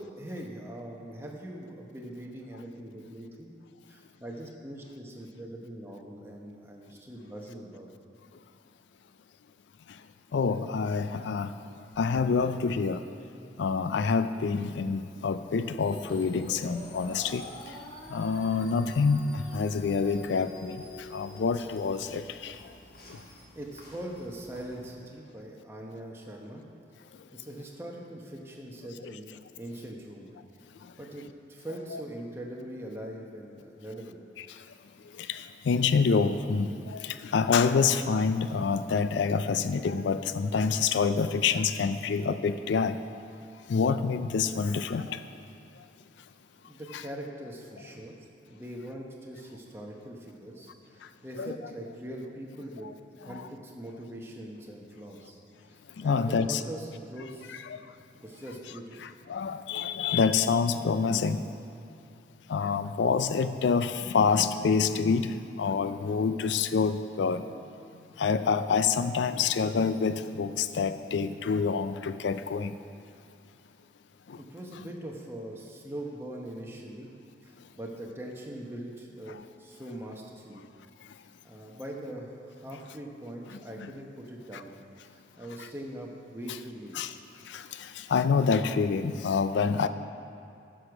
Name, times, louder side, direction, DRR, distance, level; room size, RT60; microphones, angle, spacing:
voice 1, 0.0-3.5 3.9-7.9 23.1-26.6 27.4-30.3 31.0-34.2 46.7-48.1 48.5-52.9 53.2-55.4 55.7-57.6 58.2-59.2 74.3-77.1 77.4-80.6 81.4-82.3 82.6-84.8 85.1-87.2, right 1 dB, 15° right, -1 dB, 0.9 m, -42 dB
voice 2, 10.3-11.5 12.0-13.0 13.6-17.4 18.1-20.8 21.1-22.5 29.0-29.1 31.9-32.0 34.4-34.5 35.2-43.0 43.7-45.2 46.9-47.0 51.4-51.5 56.0-56.6 59.0-61.4 62.5-67.4 68.2-72.7 74.3-74.4 83.8-83.9 84.5-84.6 85.6-85.7 87.0-87.1 87.5-89.9, left 5 dB, 75° left, 11 dB, 0.4 m, -27 dB
sound 1, 15.4-21.9, left 1 dB, 35° left, 1.9 m, -46 dB
sound 2, 15.8-24.9, left 1 dB, 55° left, 1.6 m, -53 dB
9.9 x 6.3 x 5.9 m, 2.6 s
head